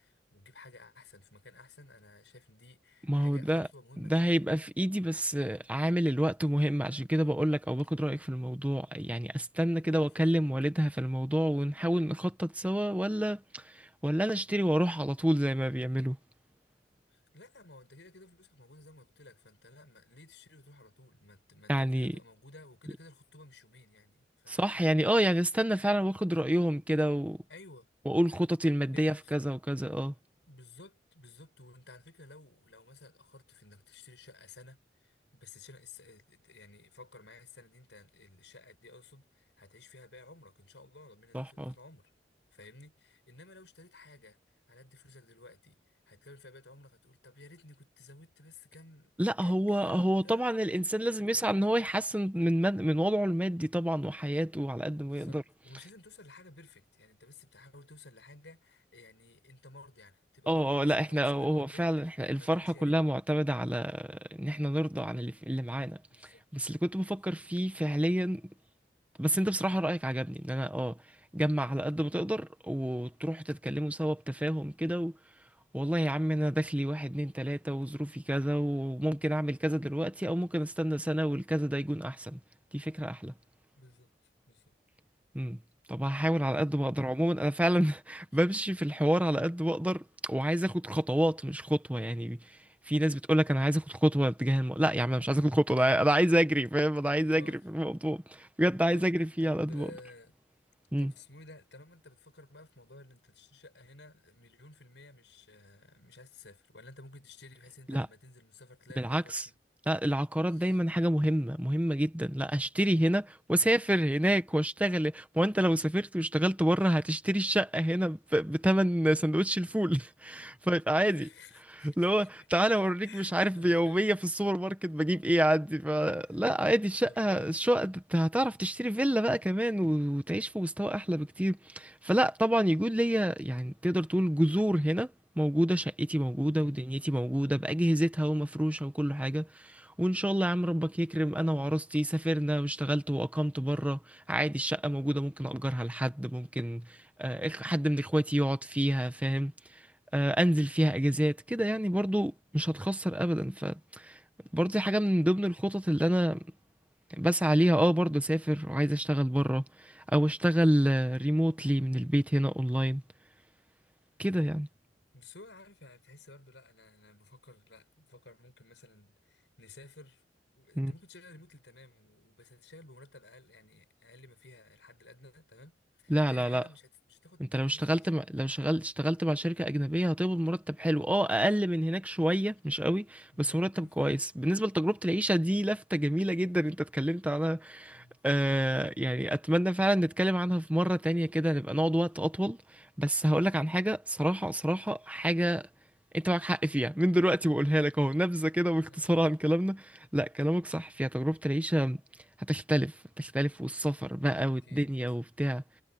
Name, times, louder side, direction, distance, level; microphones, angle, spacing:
voice 1, 0.0-4.5 9.8-10.5 17.1-24.9 27.5-27.9 28.9-29.3 30.5-42.1 42.5-44.4 44.7-50.6 55.0-62.0 62.4-63.1 66.1-66.7 67.1-67.4 83.8-84.1 84.5-84.7 88.3-88.4 97.0-97.7 98.9-99.1 99.4-100.4 101.0-109.6 110.5-110.8 113.5-113.8 120.9-122.3 122.9-124.0 126.2-126.4 127.0-127.9 136.5-136.8 164.3-164.6 165.1-170.2 170.5-178.1 183.3-184.2 187.9-188.2 198.9-199.3 204.5-205.0, left 2 dB, 85° left, 6.4 m, -54 dB
voice 2, 3.1-3.7 4.0-16.2 21.7-22.1 24.5-27.4 28.1-30.1 41.3-41.7 49.2-55.4 60.5-66.0 66.5-68.4 69.2-71.0 71.3-75.1 75.7-82.4 82.7-83.3 85.3-85.6 85.9-92.4 92.9-99.9 100.9-101.1 107.9-108.1 109.0-109.5 109.9-121.3 121.8-135.1 135.4-146.8 147.2-149.5 150.1-154.2 154.5-156.4 157.1-163.0 164.2-164.7 170.8-170.9 176.1-176.6 177.5-195.7 196.1-202.0 202.4-205.6, equal, 10° right, 0.9 m, -28 dB
head